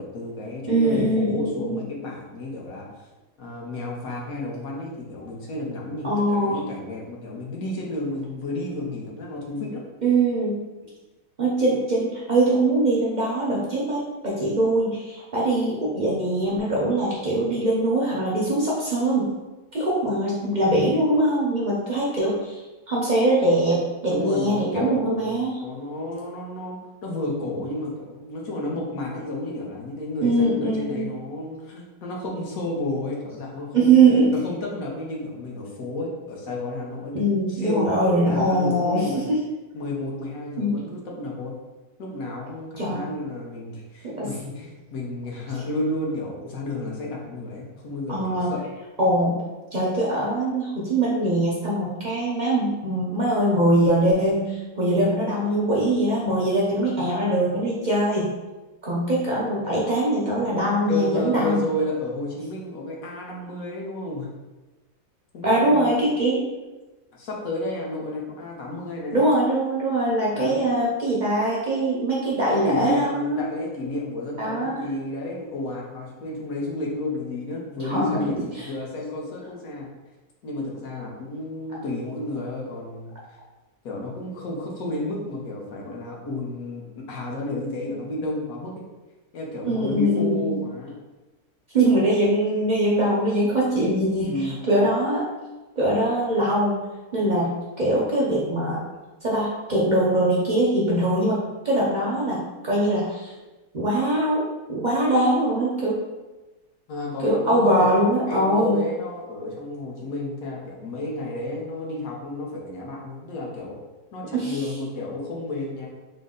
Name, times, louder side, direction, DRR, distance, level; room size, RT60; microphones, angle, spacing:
voice 1, 0.0-2.9 3.4-9.8 24.1-34.0 34.3-37.2 37.5-39.2 39.7-41.5 42.0-48.6 60.9-64.3 65.3-66.1 67.1-69.2 70.3-70.8 72.6-79.9 80.4-83.1 83.8-88.8 89.3-91.0 94.2-94.6 106.9-113.8 114.1-115.9, left 1 dB, 65° left, -2 dB, 1.2 m, -31 dB
voice 2, 0.7-1.8 6.0-6.6 10.0-10.5 11.4-19.2 19.7-22.6 22.9-25.6 30.2-31.0 33.7-34.3 37.1-39.4 40.6-40.8 42.8-43.0 44.2-44.3 48.1-48.5 49.0-49.4 49.7-58.3 58.8-61.6 65.4-66.4 69.1-73.5 74.4-74.8 77.8-78.1 89.6-90.5 91.7-95.2 95.8-96.8 97.1-98.8 99.2-101.4 101.6-102.4 102.6-103.3 103.7-104.4 104.7-106.0 107.2-108.8 114.3-114.6, right 1 dB, 50° right, -5 dB, 0.5 m, -22 dB
3.9 x 2.1 x 3.7 m, 1.1 s
omnidirectional pair, 1.7 m